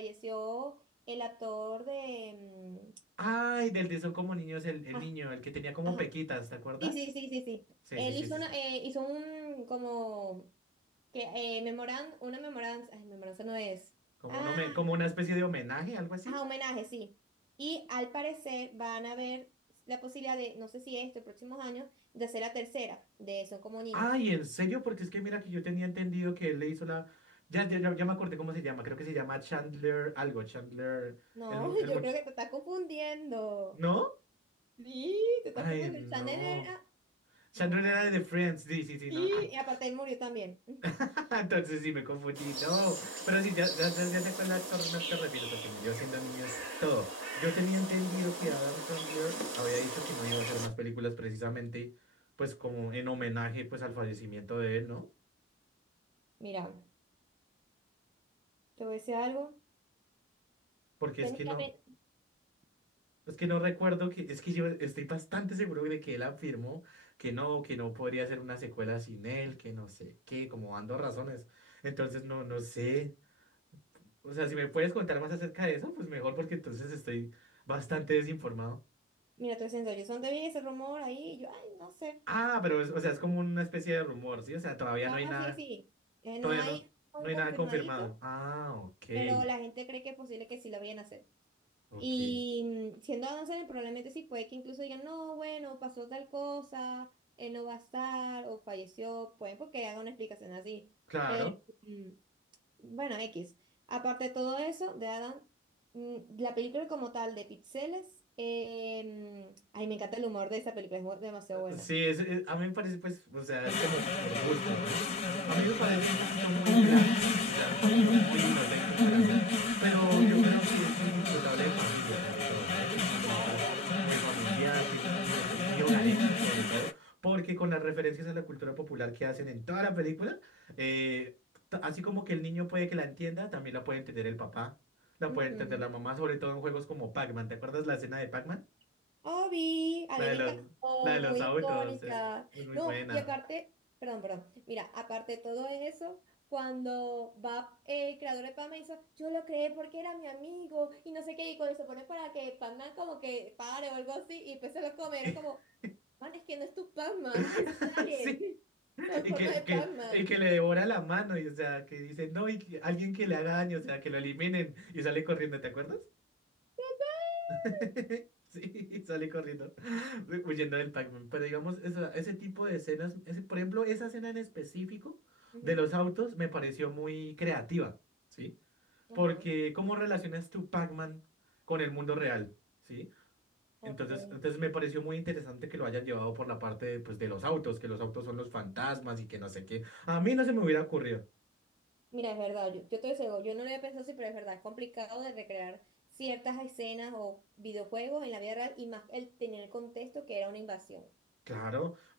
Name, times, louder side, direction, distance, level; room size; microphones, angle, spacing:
voice 1, 0.0-2.9 4.9-5.1 5.9-6.1 6.8-7.6 7.9-10.5 11.1-13.9 14.3-14.8 16.3-17.1 17.6-19.5 19.9-21.9 22.1-24.1 31.4-33.8 34.8-36.8 37.6-37.9 39.1-40.8 56.4-56.8 58.8-59.6 61.2-61.7 79.4-82.2 85.1-85.8 86.2-86.8 87.1-88.1 89.1-91.2 92.0-97.1 97.4-100.9 101.3-101.5 101.9-102.1 102.8-103.5 103.9-105.4 105.9-108.1 108.4-111.9 115.5-115.7 120.0-120.3 123.2-123.9 135.3-135.9 139.2-140.5 140.8-143.7 144.0-146.2 146.5-155.6 156.2-158.5 159.1-160.2 166.8-167.9 175.5-175.8 179.1-179.4 183.8-184.4 192.1-195.8 196.2-201.1, right 3 dB, 25° right, 0.3 m, -38 dB
voice 2, 3.2-6.9 7.9-8.3 14.2-16.3 23.9-31.1 31.5-32.0 33.7-34.1 35.6-36.7 37.5-39.4 40.8-51.9 52.4-55.1 61.0-61.6 63.3-73.1 74.2-77.3 77.7-78.8 82.3-85.5 86.4-86.8 87.2-89.4 91.9-92.3 101.1-101.5 111.5-115.0 115.5-123.6 124.0-131.3 131.7-134.7 135.2-138.6 140.2-140.6 141.0-142.1 142.5-143.2 155.2-155.3 157.3-158.3 159.0-159.8 160.1-166.0 167.6-167.7 168.1-168.2 168.5-175.1 175.4-177.9 178.4-178.5 179.1-181.2 181.7-182.5 182.9-183.1 183.8-191.2 201.5-201.9, right 1 dB, 70° right, 1.3 m, -34 dB
sound 1, 42.3-50.7, right 2 dB, 85° right, 1.1 m, -39 dB
sound 2, 113.7-126.9, left 3 dB, 35° left, 0.5 m, -30 dB
3.9 x 2.0 x 4.3 m
head